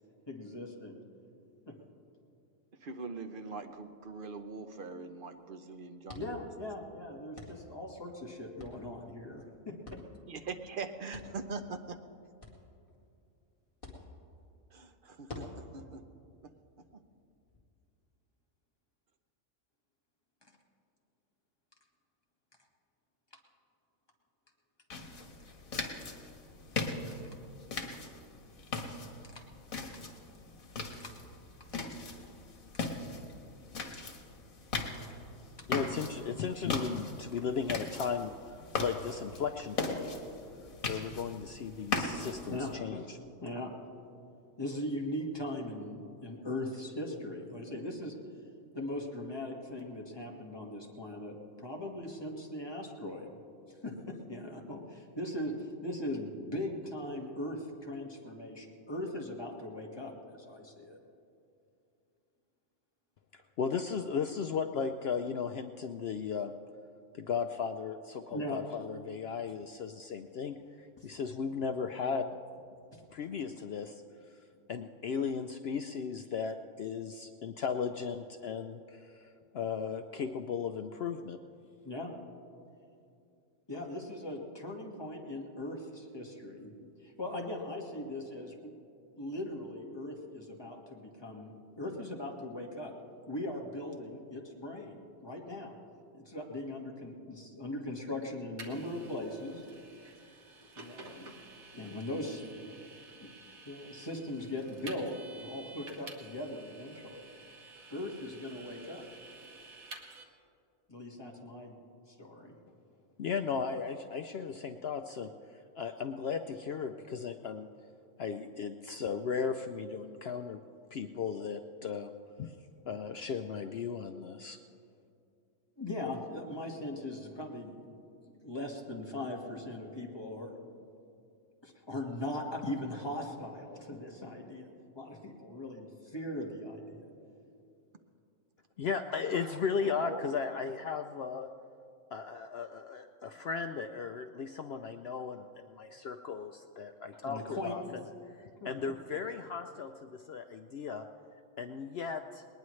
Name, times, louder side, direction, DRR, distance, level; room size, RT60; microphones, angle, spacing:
voice 1, 0.3-1.1 1.7-1.8 6.2-10.0 27.2-27.3 29.3-29.4 31.0-31.1 32.7-32.9 35.1-35.2 42.5-42.8 43.4-43.7 44.6-48.1 48.7-53.3 53.7-61.0 68.3-68.6 72.9-73.0 81.8-82.1 83.7-88.7 89.2-92.9 93.3-94.9 95.2-95.8 96.1-99.6 100.8-101.4 101.7-103.3 103.6-107.3 107.9-109.0 110.9-111.8 112.1-112.6 125.8-127.9 128.3-130.6 131.6-134.7 134.9-137.1 147.2-148.0 148.6-148.7, left 1 dB, 20° left, 0 dB, 1.6 m, -40 dB
voice 2, 2.8-6.3 10.3-12.0 14.7-16.0 139.8-140.3, right 4 dB, 50° right, 8 dB, 0.8 m, -42 dB
sound 1, 3.5-17.6, left 2 dB, 40° left, 2.3 m, -53 dB
sound 2, 24.9-42.7, left 3 dB, 90° left, 1.9 m, -39 dB
voice 3, 35.7-40.1 40.9-43.2 63.3-66.5 67.1-72.4 73.1-74.0 74.7-81.4 113.2-115.3 115.7-117.7 118.2-120.6 120.9-122.1 122.4-122.5 122.9-124.6 138.8-141.5 142.1-147.8 148.3-151.0 151.6-152.4, left 6 dB, 65° left, 7 dB, 0.7 m, -36 dB
Vehicle, 98.6-110.2, right 3 dB, 85° right, 1.7 m, -51 dB
20.0 x 19.5 x 3.2 m, 2.5 s
omnidirectional pair, 1.4 m